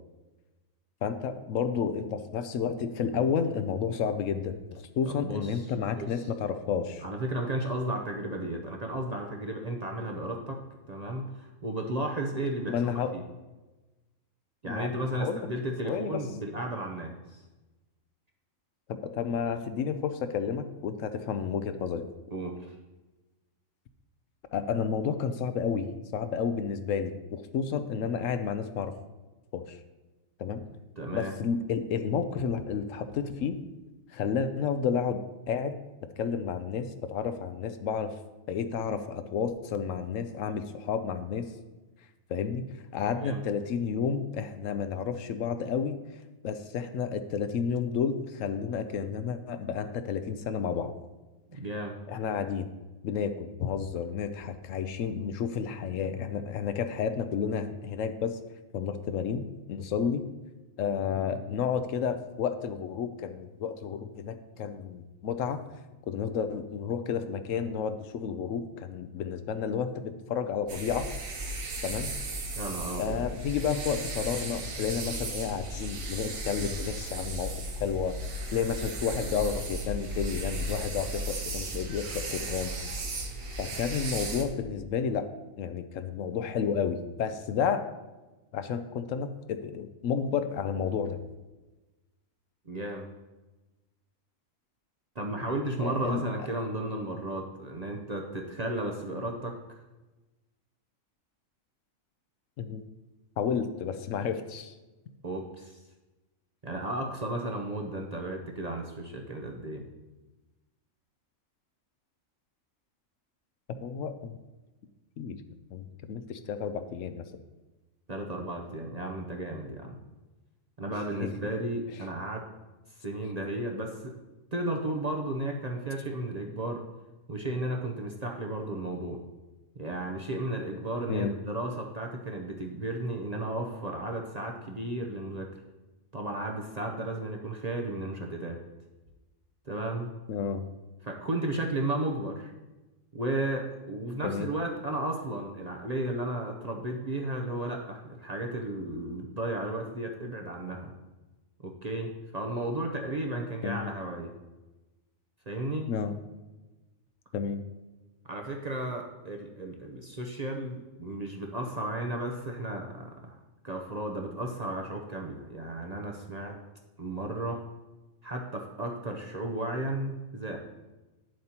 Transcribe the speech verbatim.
فانت برضو انت في نفس الوقت في الاول الموضوع صعب جدا، خصوصا طب ان انت بص معاك ناس ما بص تعرفهاش. على فكرة ما كانش قصدي على التجربة ديت، أنا كان قصدي على تجربة أنت عاملها بإرادتك، تمام، وبتلاحظ إيه اللي ما بيحصل انا لك فيها. ه... يعني أنت ما مثلا هقول استبدلت لك ثواني التليفون بس. بالقعدة مع الناس. طب طب ما تديني فرصة اكلمك وانت هتفهم وجهة نظري. قول. انا الموضوع كان صعب قوي، صعب قوي بالنسبة لي، وخصوصا ان انا قاعد مع ناس ما اعرفهاش. تمام. بس تمام. ال- ال- الموقف اللي اللي اتحطيت فيه خلاني افضل اقعد قاعد بتكلم مع الناس، بتعرف على الناس، بعرف، بقيت اعرف اتواصل مع الناس، اعمل صحاب مع الناس. فاهمني؟ قعدنا ال تمام. ثلاثين يوم احنا ما نعرفش بعض قوي، بس احنا ال ثلاثين يوم دول خلونا كأننا بقالنا ثلاثين سنة مع بعض. جامد. احنا قاعدين بناكل نهزر نضحك عايشين نشوف الحياة. احنا احنا كانت حياتنا كلنا هناك، بس بنروح تمارين نصلي، آه نقعد كده في وقت الغروب. كان وقت الغروب هناك كان متعة. كنا نفضل نروح كده في مكان نقعد نشوف الغروب، كان بالنسبة لنا اللي هو انت بتتفرج على طبيعة. تمام. يا نهار آه أبيض. بنيجي بقى في وقت فراغنا تلاقينا مثلا ايه قاعدين بنتكلم بنحكي عن مواقف حلوة. تلاقي مثلا في واحد بيعرف يغني تاني يغني، واحد بيعرف يقرأ قرآن تلاقيه بيقرأ قرآن. فكان الموضوع بالنسبة لي لا يعني كان الموضوع حلو قوي، بس ده عشان كنت أنا مجبر على الموضوع ده. جامد. طب ما حاولتش مرة ال- مثلا كده من ضمن المرات إن أنت تتخلى بس بإرادتك؟ ال- حاولت بس ما عرفتش. أوبس. يعني أقصى مثلا مدة أنت بعدت كده عن السوشيال كانت قد إيه؟ هو كتير، ما كملتش تلات أربع أيام مثلا. تلات أربع أيام يا عم، أنت جامد يا عم. أنا بقى بالنسبة لي أنا قعدت سنين دهيت، بس تقدر تقول برضو إن هي كان فيها شيء من الإجبار، وشيء إن أنا كنت مستحلي برضو الموضوع. يعني شيء من الإجبار إن هي مم. الدراسة بتاعتي كانت بتجبرني إن أنا أوفر عدد ساعات كبير للمذاكرة. طبعا عدد الساعات ده لازم يكون خالي من المشتتات. تمام. اه. فكنت بشكل ما مجبر. و... وفي نفس الوقت تمام. انا اصلا العقليه اللي انا اتربيت بيها اللي هو لا، الحاجات اللي بتضيع الوقت ديت ابعد عنها. اوكي، فالموضوع تقريبا كان جاي على تمام. هوايه. فاهمني؟ اه. تمام. على فكره ال... ال... السوشيال مش بتاثر علينا بس احنا كافراد، ده بتاثر على شعوب كامله. يعني انا سمعت مره حتى في اكتر الشعوب وعيا زاد.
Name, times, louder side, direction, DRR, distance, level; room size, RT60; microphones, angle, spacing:
voice 1, 1.0-7.0 12.7-13.1 14.7-15.5 15.8-16.2 18.9-22.1 24.5-28.9 29.5-29.8 30.4-30.6 31.1-33.6 34.1-35.2 35.5-35.7 36.2-38.1 38.5-41.5 42.3-42.6 42.9-46.0 46.4-50.9 52.1-52.7 53.0-58.4 58.7-60.2 60.8-65.6 66.1-71.1 71.8-72.1 73.0-78.1 78.5-83.0 83.6-85.3 85.6-87.8 88.5-91.2 95.8-96.2 102.6-102.8 103.4-104.7 113.8-114.4 115.2-115.4 115.7-117.3 121.2-121.5 131.1-131.3 140.3-140.6 144.2-144.5 153.6-153.9 155.9-156.1 157.3-157.6, left 7 dB, 75° left, 10 dB, 1.0 m, -31 dB
voice 2, 5.1-5.6 5.9-6.1 7.0-10.6 10.9-12.7 13.1-13.2 14.6-17.4 22.3-22.8 31.0-31.3 43.2-43.4 51.6-52.0 72.5-73.3 92.7-93.1 95.2-99.5 105.2-105.8 106.6-109.8 118.1-120.0 120.8-122.4 123.0-124.0 124.5-126.8 127.3-129.2 129.8-135.5 136.1-138.6 139.7-140.1 141.0-142.5 143.1-143.6 143.9-150.9 151.6-154.3 155.5-155.9 158.3-163.4 163.6-166.5 167.0-167.6 168.2-170.6, right 1 dB, 40° right, 1 dB, 0.7 m, -34 dB
sound 1, 70.7-84.4, right 2 dB, 75° right, 1.4 m, -35 dB
10.0 x 7.6 x 2.9 m, 1.1 s
omnidirectional pair, 1.4 m